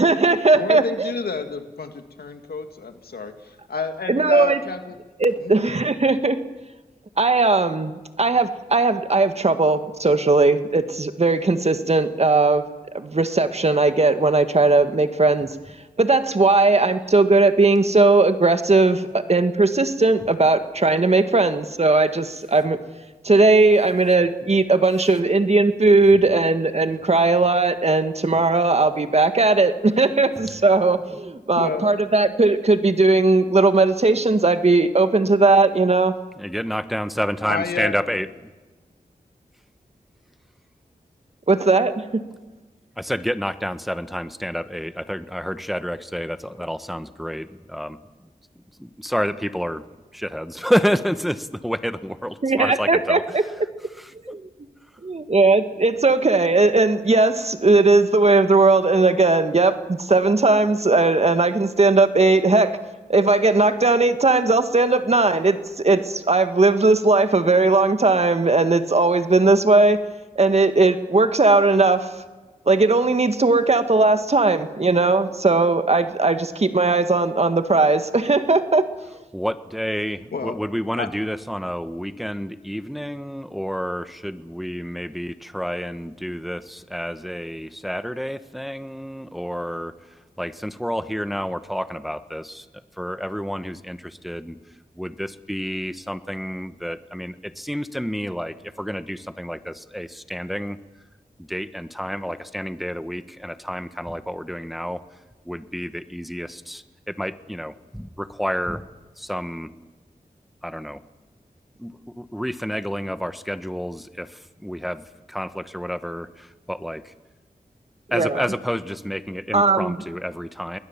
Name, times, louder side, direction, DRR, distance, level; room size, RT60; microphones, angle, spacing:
voice 1, 0.0-1.1 4.1-4.6 5.2-6.4 7.2-12.7 12.9-15.5 16.0-19.0 19.3-22.8 23.2-36.1 41.5-42.2 52.4-53.4 54.3-54.4 55.0-62.8 63.1-70.0 70.4-72.2 72.7-78.8 118.1-118.5 119.5-120.0, right 3 dB, 45° right, 9 dB, 1.7 m, -18 dB
voice 2, 0.5-5.0 5.4-5.5 31.6-31.9 37.5-38.2 80.3-80.6 81.0-81.1, left 4 dB, 90° left, 7 dB, 2.1 m, -30 dB
voice 3, 36.4-38.3 43.0-48.0 48.8-49.8 50.1-53.4 53.9-54.4 79.3-94.6 95.0-100.8 101.4-105.0 105.4-108.9 109.2-109.7 110.6-111.0 111.8-117.1 118.1-120.8, equal, ahead, 11 dB, 1.2 m, -29 dB
28.0 x 20.5 x 7.3 m, 1.2 s
wide cardioid pair, 60°, 16 cm